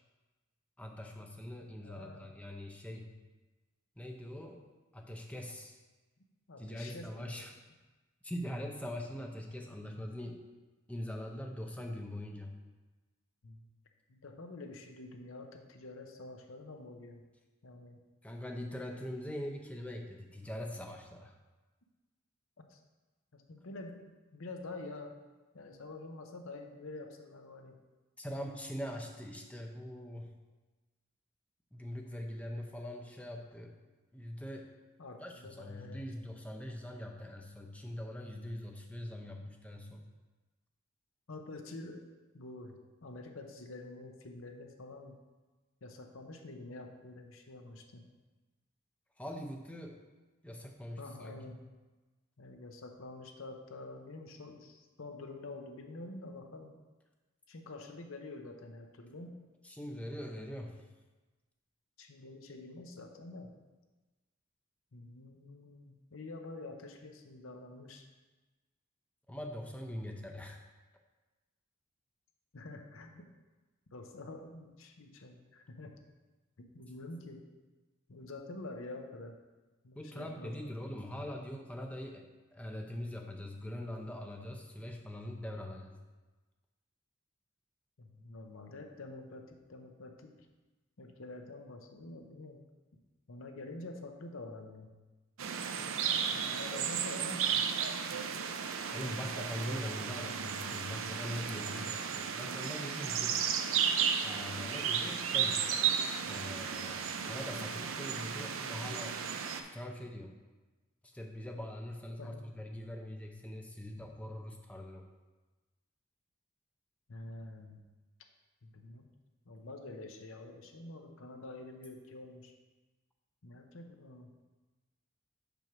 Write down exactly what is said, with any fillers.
antlaşmasını imzaladılar. Yani şey neydi o? Ateşkes. Ticari savaş. Ticaret savaşının ateşkes anlaşmasını imzaladılar doksan gün boyunca. İlk defa böyle bir şey duydum ya. Artık ticaret savaşları da mı oluyor? Yani... Kanka literatürümüze yeni bir kelime ekledi. Ticaret savaşları. Aslında böyle biraz daha ya. Yani savaş olmasa dahi böyle yapsınlar var ya. Trump Çin'e açtı işte bu gümrük vergilerini falan şey yaptı. Yüzde yüzde yüz doksan beş zam yaptı en son. Çin de ona yüzde yüz otuz beş zam yapmıştı en son. Hatta Çin bu Amerika dizilerinin filmlerini falan yasaklamış mıydı? Ne yaptı? Öyle bir şey yapmıştı. Hollywood'u yasaklamıştı sanki. Yani yasaklanmıştı hatta. Bilmiyorum şu, şu durum ne oldu bilmiyorum da bakalım. Çin karşılık veriyor zaten her türlü. Çin veriyor veriyor. Çin bunu çekilmez zaten de. Hmm. İyi ya böyle ateşkes imzalanmış. Ama doksan gün geçerli. doksan şey bilmiyorum ki. Uzatırlar ya o kadar. Bu Trump dediğidir oğlum. Hala diyor Kanada'yı eyaletimiz yapacağız. Grönland'ı alacağız. Süveyş kanalını devralacağız. Normalde hep demokratik demokratik ülkelerden bahsediyor. Ona gelince farklı davranıyor. Oğlum başbakan ne oluyor? Başbakan ne diyor? Başbakan ne diyor? Ne diyor? Kanada satılık diyor. Hala Trump şey diyor. İşte bize bağlanırsanız artık vergi vermeyeceksiniz. Sizi de koruruz tarzı. Hmm. Olmaz öyle şey ya. Öyle şey mi olur? Kanada ayrı bir ülke olmuş. Ne yapacak bu?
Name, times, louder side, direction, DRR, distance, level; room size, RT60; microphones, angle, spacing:
voice 1, 0.8-3.1 4.0-4.6 4.9-5.8 6.6-7.5 8.2-10.4 10.9-12.6 18.2-21.3 28.2-30.3 31.7-33.7 34.1-34.7 35.2-40.1 49.2-50.0 50.4-51.6 59.6-60.8 69.3-70.6 80.0-82.3 82.5-86.0 98.9-103.4 104.2-105.6 106.2-107.0 107.3-109.2 109.7-110.3 111.0-115.0, left 1 dB, 5° left, 2 dB, 0.5 m, -42 dB
voice 2, 1.8-2.3 6.5-7.5 13.4-13.6 14.1-17.2 17.6-18.0 22.7-22.8 23.3-24.1 24.3-25.1 25.5-27.8 35.0-36.0 41.3-42.0 42.3-45.2 45.8-48.0 51.0-51.6 52.4-56.7 57.5-59.3 62.0-63.5 64.9-68.1 72.5-73.3 73.9-75.9 76.6-77.4 78.1-79.4 79.8-80.7 88.0-90.3 91.0-92.6 93.3-94.9 96.3-97.7 112.2-112.5 117.1-117.8 118.6-119.1 119.5-122.5 123.4-124.3, left 2 dB, 70° left, 4 dB, 0.8 m, -47 dB
sound 1, 95.4-109.6, right 7 dB, 70° right, 0.5 m, -34 dB
5.2 x 4.5 x 6.0 m, 1.2 s
head